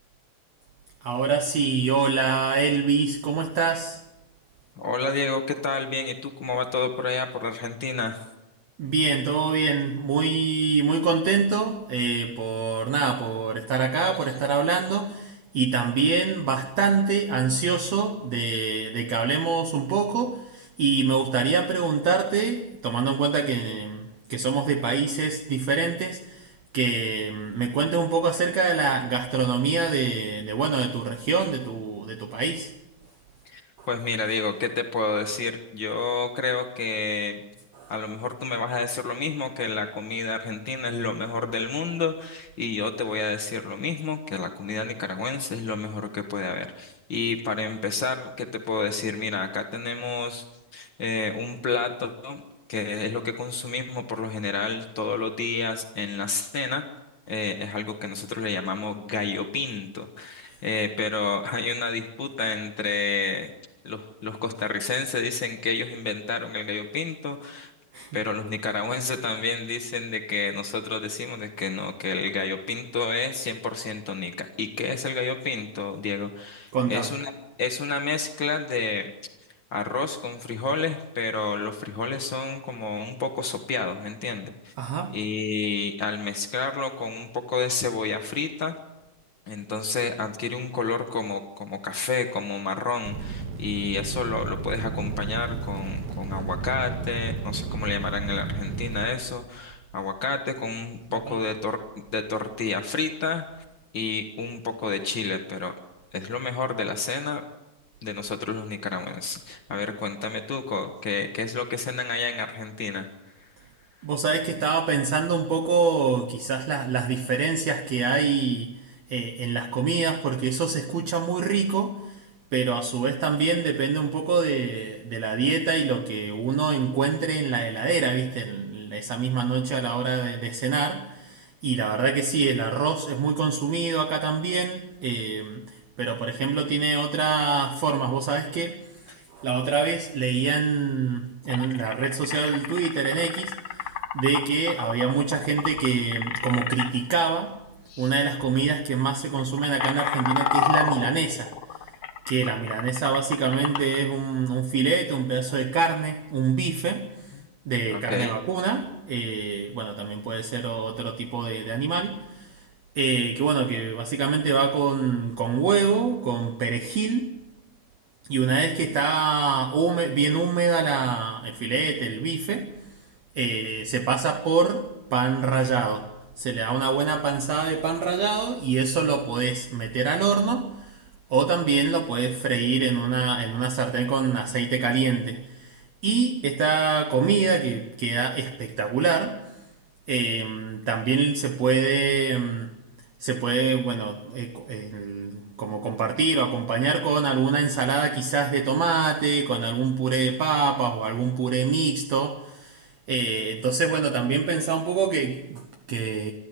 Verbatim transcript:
Ahora sí, hola Elvis, ¿cómo estás? Hola Diego, ¿qué tal? Bien, ¿y tú cómo va todo por allá, por Argentina? Bien, todo bien, muy, muy contento eh, por nada, por estar acá, por estar hablando y también bastante ansioso de, de que hablemos un poco y me gustaría preguntarte, tomando en cuenta que, que somos de países diferentes, que me cuentes un poco acerca de la gastronomía de, de, bueno, de tu región, de tu, de tu país. Pues mira, Diego, ¿qué te puedo decir? Yo creo que a lo mejor tú me vas a decir lo mismo, que la comida argentina es lo mejor del mundo, y yo te voy a decir lo mismo, que la comida nicaragüense es lo mejor que puede haber. Y para empezar, ¿qué te puedo decir? Mira, acá tenemos eh, un plato que es lo que consumimos por lo general todos los días en la cena. Eh, es algo que nosotros le llamamos gallo pinto. Eh, pero hay una disputa entre los, los costarricenses, dicen que ellos inventaron el gallo pinto, pero los nicaragüenses también dicen de que nosotros decimos de que no, que el gallo pinto es cien por ciento nica. ¿Y qué es el gallo pinto, Diego? Es Contame. una, es una mezcla de arroz con frijoles, pero los frijoles son como un poco sopeados, ¿me entiendes? Ajá. Y al mezclarlo con un poco de cebolla frita, entonces adquiere un color como, como café, como marrón, y eso lo, lo puedes acompañar con, con aguacate, no sé cómo le llamarán en la Argentina eso, aguacate con un poco de, tor- de tortilla frita y un poco de chile, pero es lo mejor de la cena de nosotros los nicaragüenses. A ver, cuéntame tú, co- ¿qué, qué es lo que cenan allá en Argentina? Vos sabés que estaba pensando un poco quizás la- las diferencias que hay eh, en las comidas, porque eso se escucha muy rico, pero a su vez también depende un poco de, de la dieta y lo que uno encuentre en la heladera, ¿viste? En esa misma noche a la hora de, de cenar. Y la verdad que sí, el arroz es muy consumido acá también, eh, pero por ejemplo tiene otras formas. Vos sabés que la otra vez leía en, en la red social Twitter, en X, de que había mucha gente que como criticaba una de las comidas que más se consumen acá en Argentina, que es la milanesa. Que la milanesa básicamente es un, un filete, un pedazo de carne, un bife de Ok. carne vacuna. Eh, bueno, también puede ser otro tipo de, de animal. Eh, que bueno, que básicamente va con, con huevo, con perejil y una vez que está húme- bien húmeda la, el filete, el bife, eh, se pasa por pan rallado. Se le da una buena panzada de pan rallado y eso lo podés meter al horno o también lo podés freír en una, en una sartén con aceite caliente. Y esta comida que queda espectacular, eh, también se puede, mm, se puede, bueno, eh, eh, como compartir o acompañar con alguna ensalada quizás de tomate, con algún puré de papas o algún puré mixto. Eh, entonces, bueno, también pensaba un poco que, que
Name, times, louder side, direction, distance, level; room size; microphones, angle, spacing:
voice 1, 1.0-4.0 8.8-32.7 33.8-33.9 37.8-37.9 67.9-68.1 76.7-77.1 84.8-85.2 101.3-101.4 114.0-122.2 122.5-138.8 139.1-147.6 148.0-151.5 152.3-157.1 157.7-162.5 163.0-167.4 168.3-172.7 173.4-176.1 176.4-181.0 181.3-189.4 190.1-192.7 193.2-206.3, right 5 dB, 65° right, 1.9 m, -25 dB
voice 2, 4.8-8.2 33.4-33.6 33.9-37.4 37.9-50.4 50.7-52.4 52.7-56.8 57.3-63.5 63.8-67.7 68.1-77.3 77.6-79.1 79.7-84.7 85.1-88.7 89.5-101.8 102.1-103.4 103.9-105.7 106.1-107.4 108.0-113.1 139.1-139.2 157.9-158.3, left 4 dB, 50° left, 1.4 m, -29 dB
sound 1, 93.1-99.1, right 5 dB, 85° right, 4.4 m, -32 dB
sound 2, 140.9-141.0 141.5-146.9 147.9-148.1 148.4-148.7 149.2-154.0, left 11 dB, 85° left, 3.1 m, -29 dB
26.5 x 12.0 x 9.7 m
omnidirectional pair, 4.0 m